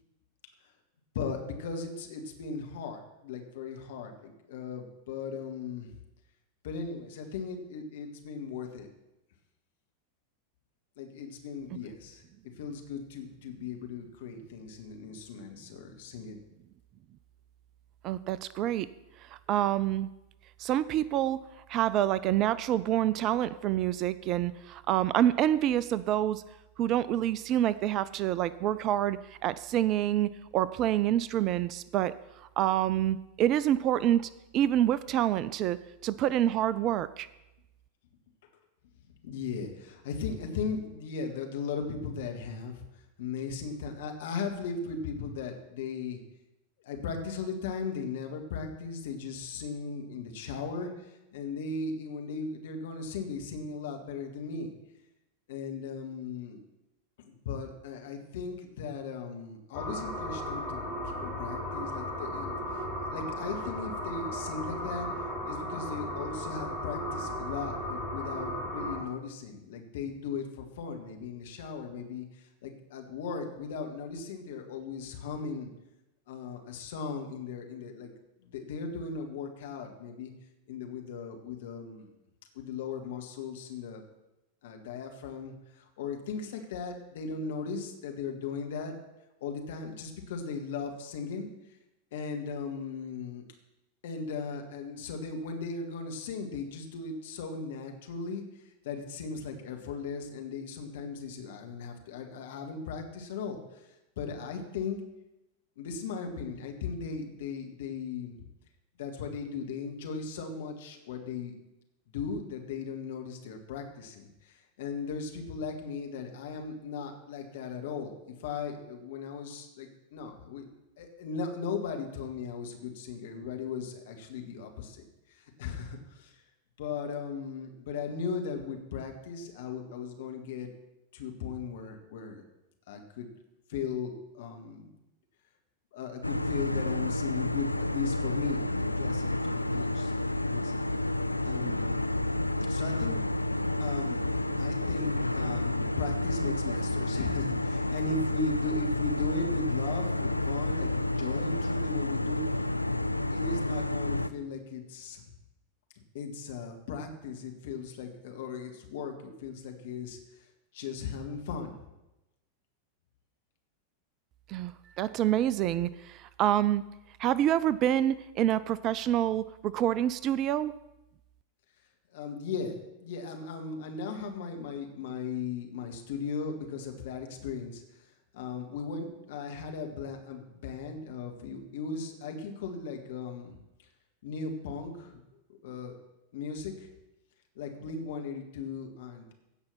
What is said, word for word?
but because it's it's been hard, like very hard. Like, uh, but um, but anyways, I think it, it it's been worth it. Like it's been, Okay. yes, it feels good to to be able to create things in the instruments or sing it. Oh, that's great. Um, some people have a like a natural born talent for music, and um, I'm envious of those who don't really seem like they have to like work hard at singing or playing instruments. But um, it is important, even with talent, to to put in hard work. Yeah, I think I think yeah, there's a lot of people that have amazing time. I, I have lived with people that they I practice all the time. They never practice. They just sing in the shower, and they when they they're gonna sing, they sing a lot better than me. And um, but I, I think that um, I always encourage them to keep on practice. Like the, like I think if they sing like that, it's because they also have practiced a lot, like without really noticing. Like they do it for fun, maybe in the shower, maybe like at work, without noticing. They're always humming uh, a song in their in the like they, they are doing a workout maybe in the with the with um with the lower muscles in the uh, diaphragm or things like that. They don't notice that they're doing that all the time just because they love singing. And um and uh and so they when they are going to sing, they just do it so naturally that it seems like effortless. And they sometimes they say, I don't have to, i, I haven't practiced at all. But I think, this is my opinion, I think they they they that's what they do. They enjoy so much what they do that they don't notice they're practicing. And there's people like me that I am not like that at all. If I when I was like no, we, eh, no nobody told me I was a good singer. Everybody was actually the opposite. but um but I knew that with practice I w- I was going to get to a point where where I could feel um uh, I could feel that I'm singing good, at least for me, like classic to my ears. Yes. Um, so I think um, I think um, practice makes masters, and if we do if we do it with love, with fun, like enjoying truly what we do, it is not going to feel like it's it's uh, practice. It feels like, or it's work. It feels like it's just having fun. That's amazing. Um, have you ever been in a professional recording studio? Um, yeah, yeah. Um, um, I now have my my my my studio because of that experience. Um, we went. I had a, bla- a band of it, it was I can call it like um, neo punk uh, music, like Blink One Eighty Two and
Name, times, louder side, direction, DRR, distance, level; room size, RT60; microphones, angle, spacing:
voice 1, 1.1-5.9 6.6-8.9 11.0-12.2 12.6-16.4 39.2-42.8 43.2-46.2 46.8-54.7 55.5-56.6 57.3-65.1 65.4-75.7 76.3-78.1 78.4-80.3 80.7-82.1 82.5-84.0 84.6-89.0 89.4-91.5 92.1-93.4 94.0-98.4 98.8-103.9 104.2-105.0 105.8-108.5 109.0-111.6 112.1-126.4 126.8-130.7 131.1-132.4 132.9-133.3 133.7-134.9 135.9-140.1 140.4-140.7 141.4-141.9 142.7-143.2 143.8-152.4 153.3-155.2 156.1-160.5 160.7-161.7 172.1-172.7 173.0-183.6 184.2-185.2 185.5-186.0 186.3-186.9 187.6-189.3, left 5 dB, 55° left, 3 dB, 1.8 m, -37 dB
voice 2, 18.0-18.9 19.5-20.1 20.6-21.4 21.7-26.4 26.8-32.1 32.6-35.8 36.0-37.3 164.5-166.8 167.2-170.7, right 12 dB, 35° right, 17 dB, 0.4 m, -27 dB
sound 1, 59.7-69.0, equal, 15° left, 4.6 m, -35 dB
sound 2, 136.2-154.3, left 2 dB, 85° left, 0.3 m, -30 dB
16.0 x 5.4 x 5.9 m, 0.94 s
figure-of-eight pair, 90°, 0 cm